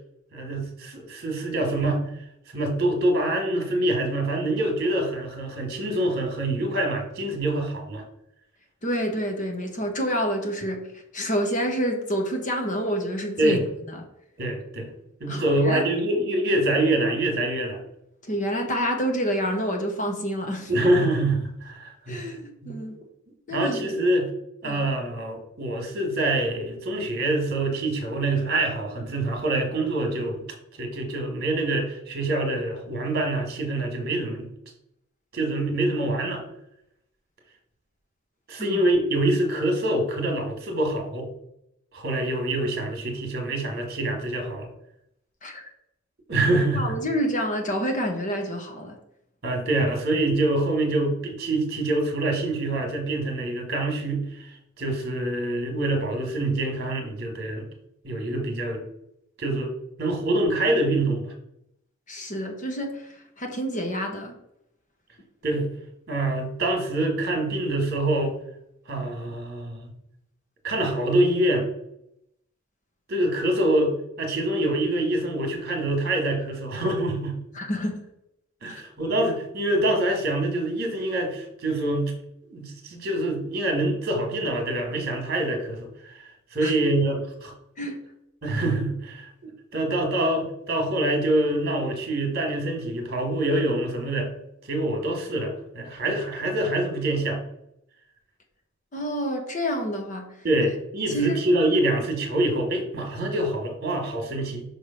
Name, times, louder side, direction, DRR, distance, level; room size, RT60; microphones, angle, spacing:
voice 1, 0.3-2.0 2.5-8.0 13.4-13.6 14.4-14.9 15.2-17.8 20.7-22.2 22.6-22.7 23.5-24.3 24.6-30.4 30.8-34.5 35.3-36.4 38.5-41.3 41.9-44.7 46.3-46.9 49.4-54.5 54.8-57.6 58.0-58.8 59.4-59.7 60.0-61.3 65.4-65.7 66.1-68.3 68.9-69.9 70.6-71.6 73.1-77.4 78.6-82.1 82.5-85.9 86.5-87.5 88.4-94.3 94.7-97.4 100.4-104.6, right 1 dB, 50° right, 3 dB, 1.5 m, -25 dB
voice 2, 8.8-14.0 15.3-15.9 18.3-20.7 22.1-23.0 23.5-24.0 24.6-24.9 38.6-38.9 45.4-45.7 46.7-49.0 62.1-64.3 77.5-78.0 78.7-78.8 86.6-86.7 87.8-88.0 98.9-100.3 101.1-101.4, equal, 35° left, 3 dB, 1.1 m, -28 dB
5.6 x 3.3 x 5.6 m, 0.79 s
head